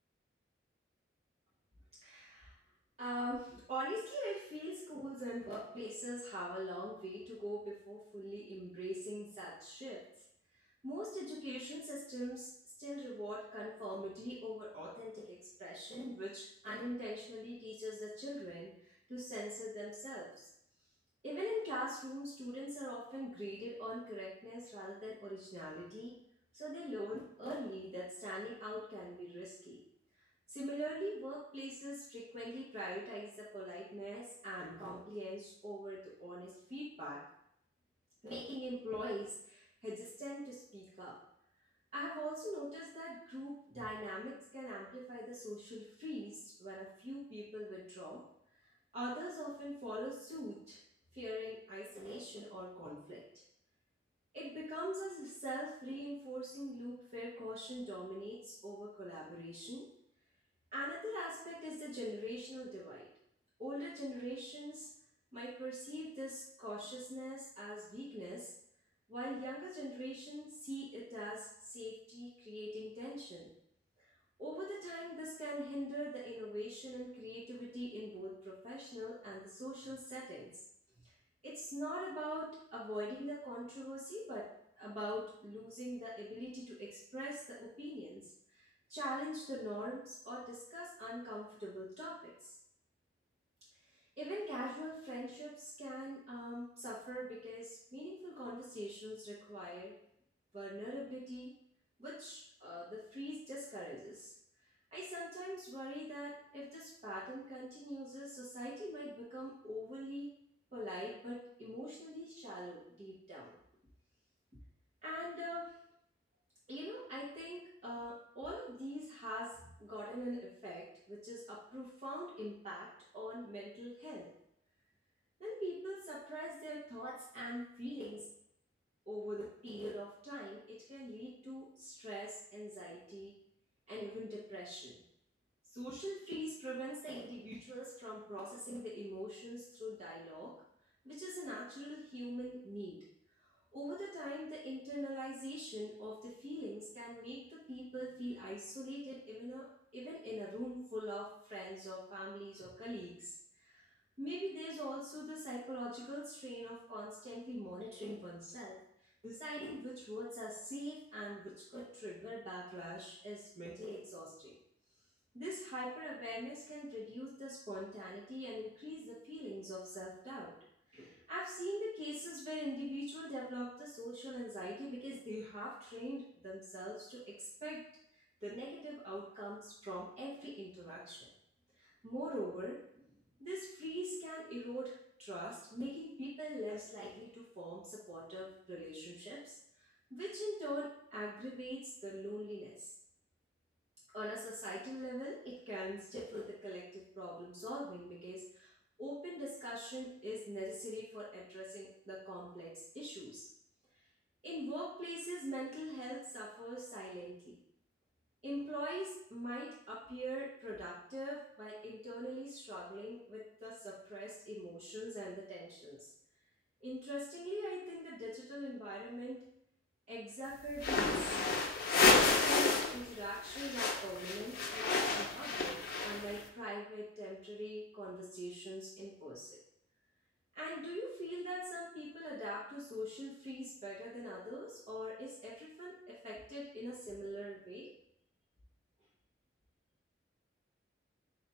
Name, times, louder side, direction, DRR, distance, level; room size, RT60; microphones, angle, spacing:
voice 1, 2.0-2.6 3.0-10.0 10.6-12.5 12.8-20.5 21.2-26.1 26.5-29.8 30.5-37.2 38.2-41.2 41.9-48.2 48.9-50.8 51.1-53.2 54.3-59.9 60.7-63.1 63.6-64.9 65.3-68.5 69.1-73.5 74.4-80.5 81.4-84.5 84.8-92.5 93.9-99.9 100.5-101.5 102.0-104.3 104.9-110.3 110.7-113.5 115.0-115.7 116.7-122.9 123.1-124.3 125.4-128.2 129.1-133.3 133.9-135.0 135.7-140.5 141.0-143.0 143.7-149.7 149.9-153.3 153.6-153.8 154.2-158.8 159.0-164.6 165.3-170.5 170.9-177.8 178.1-181.3 181.8-192.9 194.1-198.7 199.0-203.5 204.4-207.6 208.4-216.1 216.8-219.4 220.1-221.4 221.9-229.6 230.5-237.9, equal, 35° right, -7 dB, 0.8 m, -44 dB
sound 1, 220.8-223.0 223.2-226.4, left 3 dB, 55° left, 0.5 m, -31 dB
4.0 x 2.4 x 4.2 m, 0.73 s
head